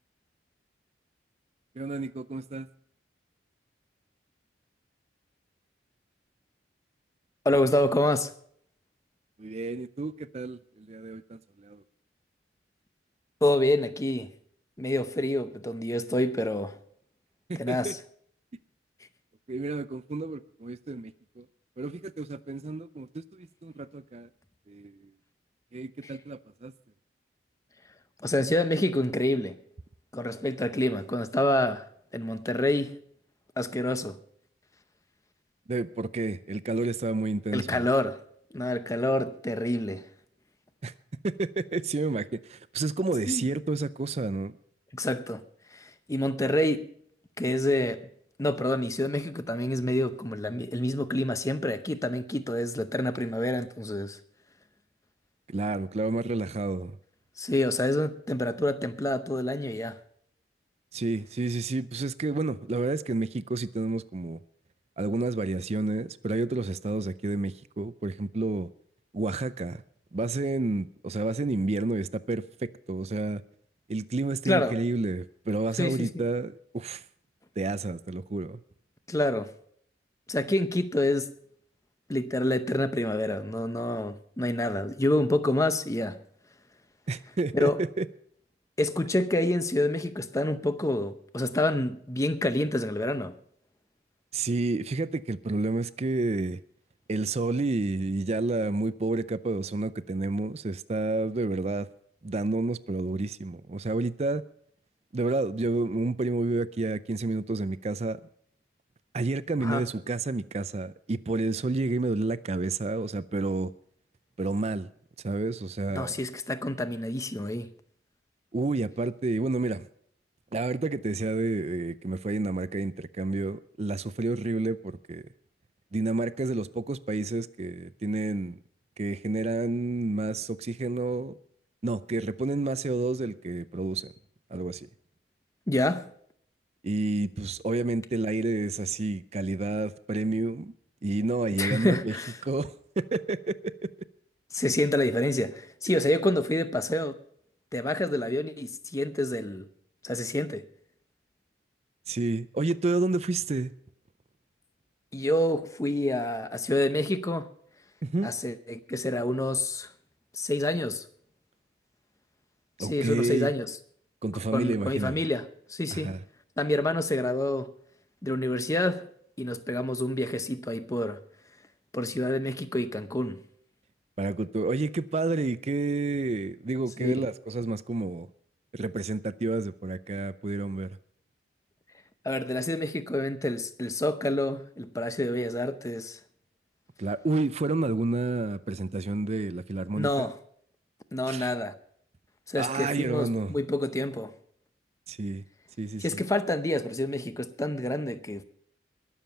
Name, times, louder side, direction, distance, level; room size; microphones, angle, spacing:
voice 1, 1.8-2.7 9.4-11.8 17.5-17.9 19.5-21.5 21.8-24.3 24.7-25.1 25.7-26.7 35.7-37.9 40.8-40.9 41.2-44.6 55.5-57.0 60.9-64.4 65.0-68.7 69.1-69.8 70.1-73.4 73.9-77.0 77.6-78.6 87.1-88.1 94.3-96.6 97.1-101.9 102.2-104.4 105.1-108.2 109.1-113.7 114.4-114.9 115.2-116.1 118.5-119.9 120.5-125.2 125.9-128.6 129.0-131.4 131.8-134.1 134.5-134.9 136.8-140.7 141.0-142.2 142.4-143.5 152.1-153.7 158.0-158.3 162.8-163.5 164.2-165.2 165.9-166.2 174.2-178.3 178.7-181.0 187.0-190.3 191.3-191.5 192.6-193.5 195.1-195.4 195.8-196.2, right 2 dB, 35° right, 0.5 m, -30 dB
voice 2, 7.4-8.3 13.4-14.3 14.8-16.8 17.6-18.0 28.2-29.6 30.1-31.9 32.1-33.0 33.6-34.2 37.5-38.2 38.5-40.0 43.3-43.5 44.9-45.4 45.7-46.9 47.4-48.1 48.4-54.2 57.4-60.0 74.5-74.7 75.8-76.2 79.1-79.5 80.3-81.3 82.1-86.2 87.5-87.8 88.8-93.3 109.6-109.8 116.0-117.7 135.7-136.1 141.6-142.3 144.5-147.2 147.7-149.7 150.0-150.6 155.1-157.5 158.2-159.9 160.3-161.0 162.8-163.8 164.5-165.4 165.7-166.1 166.6-167.7 168.2-169.1 169.4-171.2 171.9-173.4 177.0-177.3 182.2-186.2 190.0-190.3 191.1-191.7 192.5-194.3 196.0-198.4, left 1 dB, 15° left, 0.7 m, -28 dB
21.0 x 7.2 x 5.6 m
head